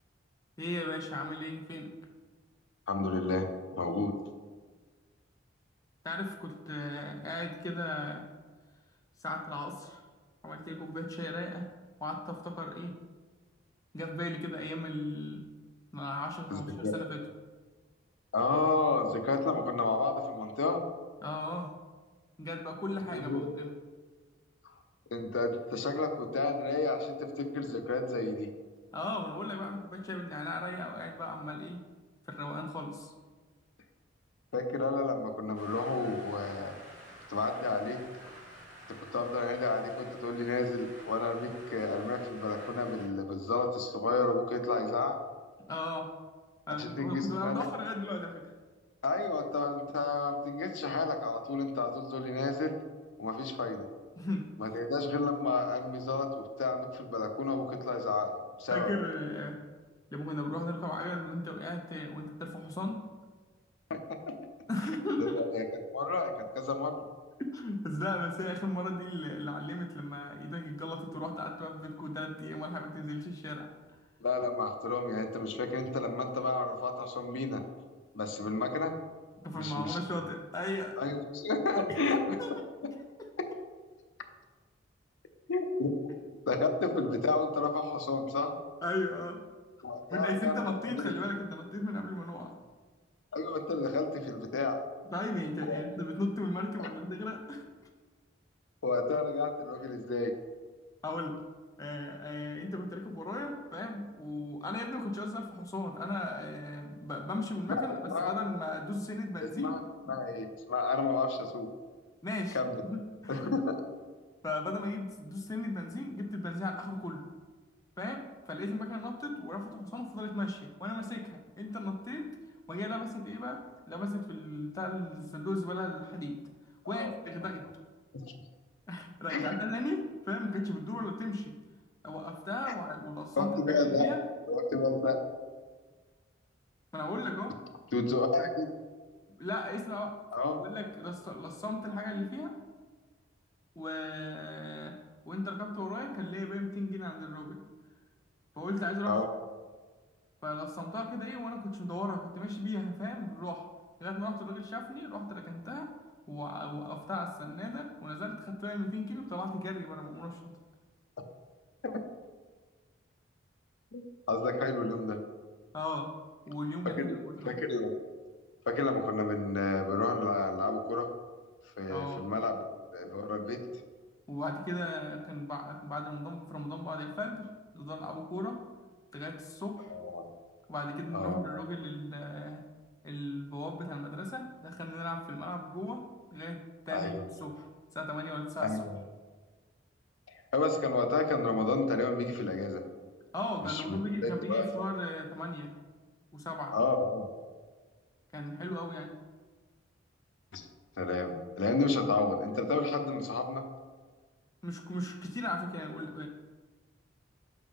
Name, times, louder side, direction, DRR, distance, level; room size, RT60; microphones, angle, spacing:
voice 1, 0.6-1.9 6.0-8.3 9.2-10.0 10.4-11.7 12.0-12.9 13.9-15.5 15.9-17.2 21.2-21.7 22.4-23.7 28.9-31.8 32.3-33.1 45.7-46.1 46.7-48.5 54.2-54.5 58.7-59.6 60.1-63.0 64.7-65.5 67.4-73.7 79.4-81.0 82.0-82.5 88.8-89.4 90.1-92.5 95.1-97.6 101.0-101.4 101.8-109.7 110.1-110.2 112.2-112.6 112.8-113.6 114.4-117.3 118.0-122.3 122.7-126.4 126.9-127.7 128.9-131.6 132.0-134.2 136.9-137.5 139.4-140.1 140.6-142.5 143.8-145.0 145.3-147.6 148.6-149.2 150.4-153.7 154.0-155.9 156.3-160.6 165.7-166.1 166.5-167.6 171.9-172.3 174.3-177.5 177.7-178.6 179.1-179.9 180.7-182.7 183.0-186.0 186.3-186.6 186.9-187.7 187.9-188.7 193.3-195.8 196.3-196.8 198.3-199.1 204.6-206.3, left 2 dB, 20° left, 2 dB, 0.5 m, -37 dB
voice 2, 2.9-4.2 16.5-16.9 18.3-20.8 23.1-23.6 25.1-28.5 34.5-36.8 37.3-38.0 38.9-45.2 46.8-47.7 49.0-52.8 53.2-53.9 54.6-58.3 58.6-59.0 63.9-64.3 65.3-65.6 65.9-67.0 74.2-77.6 78.1-78.9 79.5-80.0 81.0-82.4 85.5-85.9 86.5-88.5 89.8-91.1 93.3-94.8 95.7-95.8 96.8-96.9 98.8-100.3 108.1-108.3 109.6-109.8 110.1-111.7 112.5-112.8 113.3-113.8 126.9-127.1 128.1-128.3 129.3-129.5 133.4-134.1 134.5-135.2 137.9-138.7 140.3-140.6 149.1-149.3 161.8-162.0 163.9-164.0 164.3-165.2 167.0-167.1 167.4-167.9 168.7-171.1 171.8-172.6 172.9-173.6 179.9-180.3 181.1-181.4 186.9-187.3 188.6-188.9 190.5-192.8 193.6-194.7 196.7-197.3 200.5-200.7 201.0-203.6, left 3 dB, 90° left, 6 dB, 0.6 m, -31 dB
sound 1, 35.5-43.1, equal, 40° right, 1.5 m, -51 dB
6.1 x 5.4 x 3.5 m, 1.4 s
head